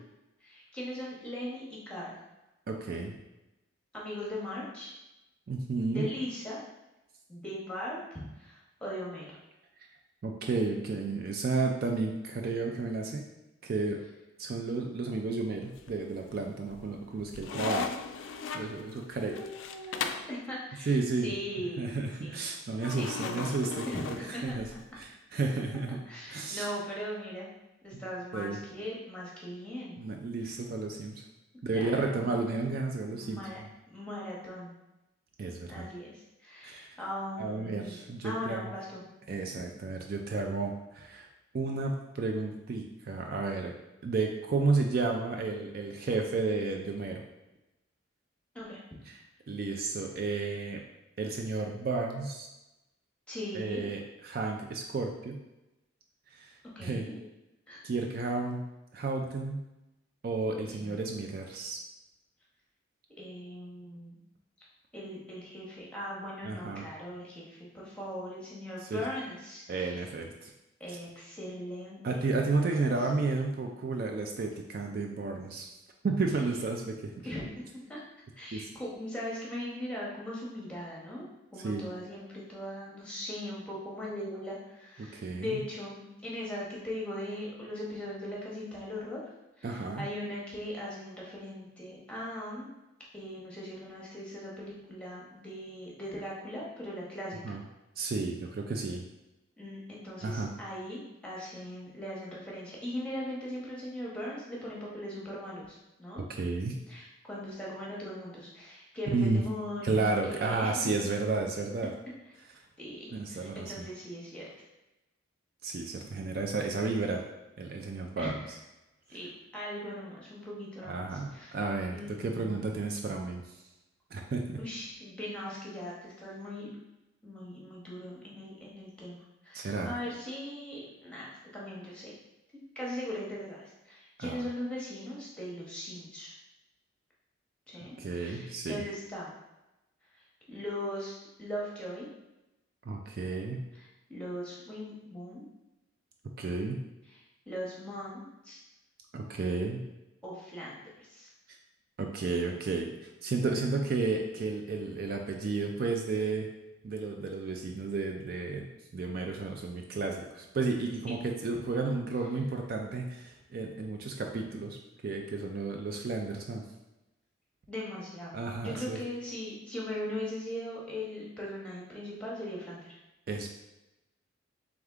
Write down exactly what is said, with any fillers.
¿Quiénes son Lenny y Carl? ¿Amigos de Marge, de Ujú. Lisa, de Bart o de Homero? Ok, ok. Esa también creo que me la sé. Que son los, los amigos de Homero, de, de la planta, ¿no? Con, lo- con los que él trabaja. Eso, eso creo. Sí, sí. Sí, sí, No me sí, asusta, sí, no me sí. asusta, que creo que me la sé. No, pero mira, estás Está más bien. que, más que bien. Na- Listo para los Simpsons. Debería Claro, retomarlo, me dieron ganas de ver los Simpsons. mara- maratón, Es verdad. así es. A ver, Am, yo ah, te bueno, hago. vas tú. Exacto, a ver, yo te hago una preguntita. A ver, de cómo se llama el, el jefe de, de Homero. Ok. Listo. eh, el señor Burns, Sí, eh, Hank Scorpio, ok. eh, Kirk Haun- Houghton o el señor Smithers. Em, el, el jefe. Ah, bueno, no, Ajá, claro, el jefe, por favor, el señor sí, Burns. en efecto. ¿A ti, Excelente, a ti no te generaba Burns. miedo un poco la, la estética de Burns cuando estabas pequeño? Sí, Co- ¿Sabes qué me generaba? Como su mirada, ¿no? Como sí, toda, siempre toda, no sé, un poco malévola. ok. De hecho, en esa que te digo de los episodios de la casita del horror, Ajá. hay una que hacen referente a, eh, no sé si alguna vez te viste esa película de, de Drácula, pero la clásica. Ajá. Sí, yo creo que sí. Mm, Entonces Ajá. ahí hacen, le hacen referencia. Y generalmente siempre el señor Burns le ponen papeles súper malos, ¿no? Ok. Cuando está como en otros mundos, que él es el Mm, demonio, claro. que... Ah, sí, es verdad, es verdad. Sí, Tienes toda la razón. entonces sí es cierto. Sí, cierto, genera esa, esa vibra el, el señor Burns. Sí, algo nomás, un poquito nomás. Ajá. A ver, ¿tú qué pregunta tienes para Mm, mí? ush, ve, no, es que ya te estás muy, muy, muy duro en el, en el tema. A ¿Será? ver si, nada, esta también yo sé, estoy casi segura que te la sabes. A ¿Quiénes ver. son los vecinos de los Sims? ¿Sí? Ok, sí. Entonces está los Lovejoy, Ok, los Wingboom, ok, los Monts ok, o Flanders. ok, ok. Siento, siento que, que el, el- el apellido, pues, de, de, los, de los vecinos de, de, de Homero son, son muy clásicos. Pues, y, y como que juegan un rol muy importante en, en muchos capítulos, que, que son lo- los Flanders, ¿no? Demasiado. Yo Ajá, creo cierto. que si, si Homero no hubiese sido el personaje principal, sería Flanders. Es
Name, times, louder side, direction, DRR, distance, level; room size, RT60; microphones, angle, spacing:
voice 1, 0.4-2.2 3.9-4.9 5.9-6.6 7.3-9.3 19.2-21.9 22.2-22.4 23.0-23.5 23.8-24.6 26.1-27.5 27.8-30.0 30.4-30.6 31.7-32.3 33.1-33.6 33.9-34.7 35.7-39.6 48.5-48.8 53.3-53.9 56.7-57.2 57.7-57.8 60.8-61.1 63.2-64.2 64.9-70.1 70.8-72.3 72.6-72.7 77.2-78.0 78.4-81.3 81.5-92.7 93.1-97.6 99.6-106.2 106.9-111.0 112.8-114.5 118.2-118.5 119.1-121.6 121.9-122.7 124.6-126.7 127.2-132.2 132.7-136.3 137.7-139.3 140.5-142.1 143.7-145.5 147.1-148.6 150.2-151.3 161.1-161.2 167.7-172.9, left 1 dB, 5° left, -5 dB, 1.0 m, -40 dB
voice 2, 2.7-3.1 5.5-6.1 10.2-13.2 13.6-14.0 14.4-18.0 18.5-19.4 20.8-21.3 21.8-24.7 24.9-26.7 27.9-28.0 28.3-28.6 30.0-31.2 31.6-33.7 35.4-35.9 36.6-36.9 37.4-38.7 39.3-41.3 41.5-43.7 44.0-47.2 49.1-49.2 49.5-50.8 51.2-52.5 53.5-55.4 56.3-57.0 57.8-58.6 58.9-59.6 60.2-61.8 66.4-66.9 68.8-69.0 69.7-70.5 70.9-71.0 72.0-75.7 76.0-77.1 78.5-78.7 81.6-81.9 85.1-85.6 89.6-90.0 97.4-97.6 98.0-99.0 100.2-100.5 106.2-106.8 109.1-109.4 109.8-111.9 113.1-113.9 115.6-117.2 117.6-118.4 119.1-119.2 120.8-123.6 124.1-124.6 129.5-129.9 134.2-134.4 138.0-138.8 142.9-143.6 146.4-146.8 149.1-149.8 151.5-151.6 152.0-156.5 156.8-158.7 158.9-164.8 165.0-166.6 168.3-169.0 173.3-173.5, right 3 dB, 45° right, 2 dB, 0.3 m, -32 dB
sound 1, 15.7-16.3 16.7-20.4 22.8-24.9, left 6 dB, 70° left, 0.3 m, -38 dB
3.6 x 3.5 x 3.5 m, 0.97 s
head